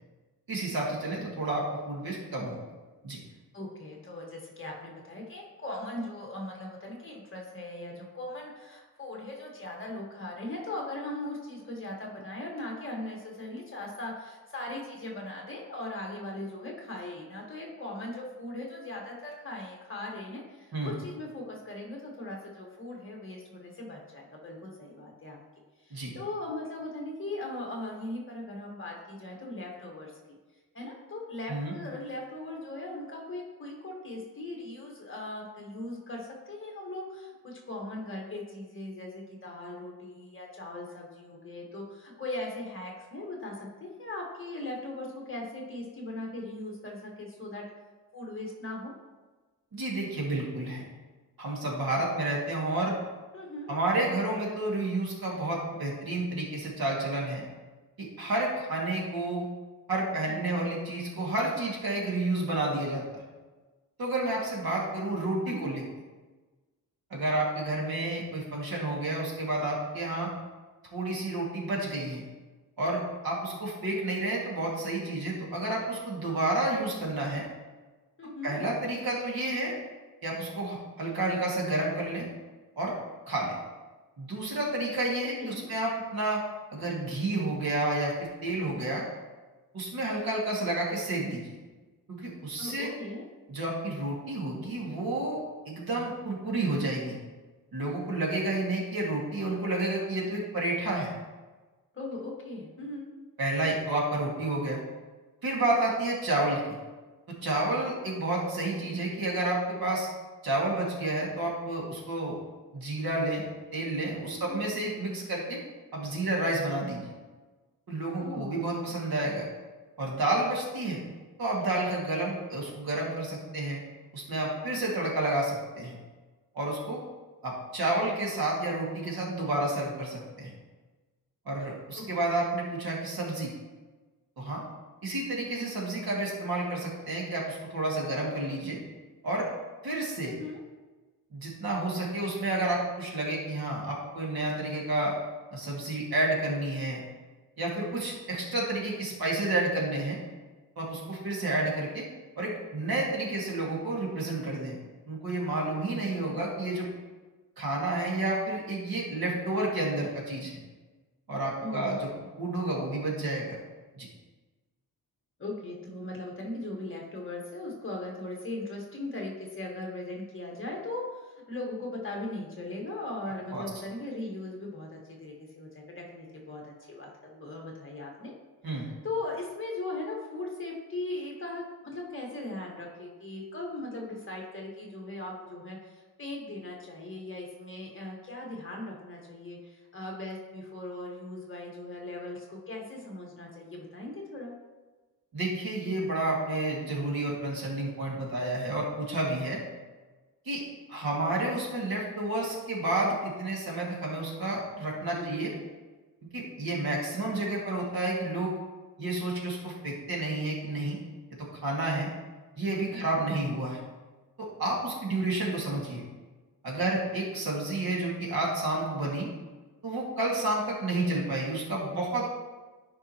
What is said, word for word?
इस हिसाब से चलें तो थोड़ा आपका फूड वेस्ट कम होगा। जी। ओके, तो जैसे कि आपने बताया कि कॉमन जो अ, मतलब होता है ना कि इंटरेस्ट है या जो कॉमन फूड है जो ज़्यादा लोग खा रहे हैं, तो अगर हम उस चीज़ को ज़्यादा बनाएँ और ना कि अननेसेसरली चा सा सारी चीज़ें बना दें और आगे वाले जो है खाए ही ना। तो एक कॉमन जो फूड है जो ज़्यादातर खाएँ खा रहे हैं, उस हुँ। चीज़ में फ़ोकस करेंगे तो थोड़ा-सा जो फूड है वेस्ट होने से बच जाएगा। बिल्कुल सही बात है आपकी। जी। तो अ, मतलब होता है ना कि अ अ, यहीं पर अगर हम बात की जाए तो लेफ्टओवर्स की, है ना? तो हुँ, लेफ्ट हुँ। लेफ्टओवर जो है उनका कोई क्विक और टेस्टी रीयूज़ अ, यूज़ कर सकते हैं हम लोग? कुछ कॉमन घर के चीज़ें जैसे कि दाल, रोटी या चावल, सब्जी हो गए, तो कोई ऐसे हैक्स हैं बता सकते हैं आप कि लेफ्टओवर्स को कैसे टेस्टी बना के रीयूज़ कर सकें सो दैट फूड वेस्ट ना हो? जी, देखिए बिल्कुल है। हम सब भारत में रहते हैं और हुँ, हुँ। हमारे घरों में तो रीयूज़ का बहुत बेहतरीन तरीके से चाल-चलन है कि हर खाने को, हर पहनने वाली चीज़ को, हर चीज़ का एक रीयूज़ बना दिया जाता है। तो अगर मैं आपसे बात करूँ रोटी को लेके, अगर आपके घर में कोई फंक्शन हो गया, उसके बाद आपके यहाँ थोड़ी-सी रोटी बच गई है और आप उसको फेंक नहीं रहे हैं, तो बहुत सही चीज़ है। तो अगर आपको उसको दोबारा यूज़ करना है, तो हुँ, हुँ। पहला तरीका तो ये है कि आप उसको ह हल्का-हल्का सा गरम कर लें और खा लें। दूसरा तरीका ये है कि ओके। उसमें आप अपना अगर घी हो गया या फिर तेल हो गया, उसमें हल्का-हल्का सा लगा के सेंक दीजिए। क्योंकि ओ उससे ओके। जो आपकी रोटी होगी वो एकदम कुरकुरी हो जाएगी। लोगों को लगेगा ही नहीं कि ये रोटी है, उनको लगेगा कि ये तो एक परेठा है। ओह! ओके। हुँ, हुँ। पहला एक तो आपका रोटी हो गया। फिर बात आती है चावल की। तो चावल एक बहुत सही चीज़ है कि अगर आपके पास चावल बच गया है तो आप उसको जीरा लें, तेल लें, उस सब में से एक मिक्स करके आप जीरा राइस बना दीजिए। तो लोगों को वो ओह! भी बहुत पसंद आएगा। और दाल बचती है तो आप दाल का गलम उसको गरम कर सकते हैं, उसमें आप फिर से तड़का लगा सकते हैं और उसको आप चावल के साथ या रोटी के साथ दोबारा सर्व कर सकते हैं। और उसके बाद आपने पूछा कि सब्ज़ी, तो हाँ, इसी तरीके से सब्ज़ी का भी इस्तेमाल कर सकते हैं कि आप उसको थोड़ा-सा गरम कर लीजिए और फिर हुँ, से हुँ। जितना हो सके उसमें अगर आपको कुछ लगे कि हाँ, आपको कोई नया तरीके का अ, सब्ज़ी ऐड करनी है या फिर कुछ एक्स्ट्रा तरीके की स्पाइसेस ऐड करने हैं, तो आप उसको फिर से ऐड करके और एक नए तरीके से लोगों को रिप्रेज़ेंट कर दें। उनको ये मालूम ही नहीं होगा कि ये जो खाना है या फिर एक ये लेफ्टओवर के अंदर का चीज़ है और आपका जो ओह! फूड होगा वो भी बच जाएगा। जी। ओके, तो मतलब होता है ना कि जो भी लेफ्टओवर्स है उसको अगर थोड़े-से इंटरेस्टिंग तरीके से अगर प्रेज़ेंट किया जाए तो लोगों को पता भी नहीं चलेगा ऑफ और मतलब कोर्स। होता है ना कि रीयूज़ भी बहुत अच्छी तरीके से हो जाएगा। डेफ़िनिटली बहुत अच्छी बात क ब बताई आपने। हुँ। तो इसमें जो है ना फूड सेफ्टी का मतलब कैसे ध्यान रखें कि कब मतलब डिसाइड करें कि जो है अब जो है फेंक देना चाहिए या इसमें अ, क्या ध्यान रखना चाहिए? अ, बेस्ट बिफोर और यूज़ बाय जो है लेवल्स को कैसे समझना चाहिए बताएँगे थोड़ा? देखिए, ये बड़ा आपने ज़रूरी और कंसर्निंग पॉइंट बताया है और पूछा भी है कि हमारे उसमें लेफ्टओवर्स के बाद कितने समय तक हमें उसका रखना हुँ, चाहिए, हुँ। क्योंकि ये मैक्सिमम जगह पर होता है कि लोग ये सोच के उसको फेंकते नहीं हैं कि नहीं, ये तो खाना है, ये अभी हुँ, खराब हुँ। नहीं हुआ है। तो आप उसकी ड्यूरेशन को समझिए। अगर एक सब्ज़ी है जो कि आज शाम को बनी, तो वो कल शाम तक नहीं चल पाएगी। उसका बहुत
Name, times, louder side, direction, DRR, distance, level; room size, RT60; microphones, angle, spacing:
voice 1, 0.5-2.6 3.0-3.2 20.7-20.9 25.9-26.1 31.5-31.7 49.7-50.8 51.4-52.9 53.7-57.4 58.0-59.4 59.9-63.2 64.0-65.8 67.1-70.3 70.9-72.2 72.8-77.5 78.4-79.7 80.2-82.3 82.8-82.9 83.3-83.6 84.2-86.4 86.7-89.0 89.7-91.5 92.1-92.9 93.5-97.2 97.7-101.1 103.4-104.8 105.4-106.6 107.3-110.1 110.4-112.4 112.7-113.4 113.7-115.6 115.9-117.1 117.9-119.5 120.0-121.0 121.4-123.8 124.1-126.0 126.5-127.0 127.4-130.5 131.5-133.5 134.4-134.6 135.0-138.8 139.2-139.5 139.8-140.3 141.3-145.1 145.5-147.0 147.6-150.2 150.8-152.1 152.4-154.8 155.1-156.9 157.6-160.6 161.3-162.1 162.4-163.6 163.9-164.1 173.5-173.6 178.6-178.8 195.3-199.6 200.5-200.6 200.9-205.5 206.3-208.5 209.0-211.0 211.4-212.1 212.6-213.8 214.4-216.0 216.6-219.3 219.8-222.3, right 2 dB, 75° right, -3 dB, 2.2 m, -30 dB
voice 2, 3.5-25.4 25.8-30.1 30.7-47.6 48.1-48.9 53.3-53.7 60.3-60.4 65.5-65.8 78.2-78.5 85.4-85.7 92.6-93.2 101.9-103.1 114.5-114.6 118.2-118.9 131.9-132.3 140.2-140.6 161.6-162.3 165.4-178.3 178.8-194.5 205.1-205.4 212.9-213.1, left 2 dB, 35° left, -1 dB, 1.6 m, -39 dB
13.0 x 5.3 x 3.0 m, 1.2 s
wide cardioid pair, 155°, 37 cm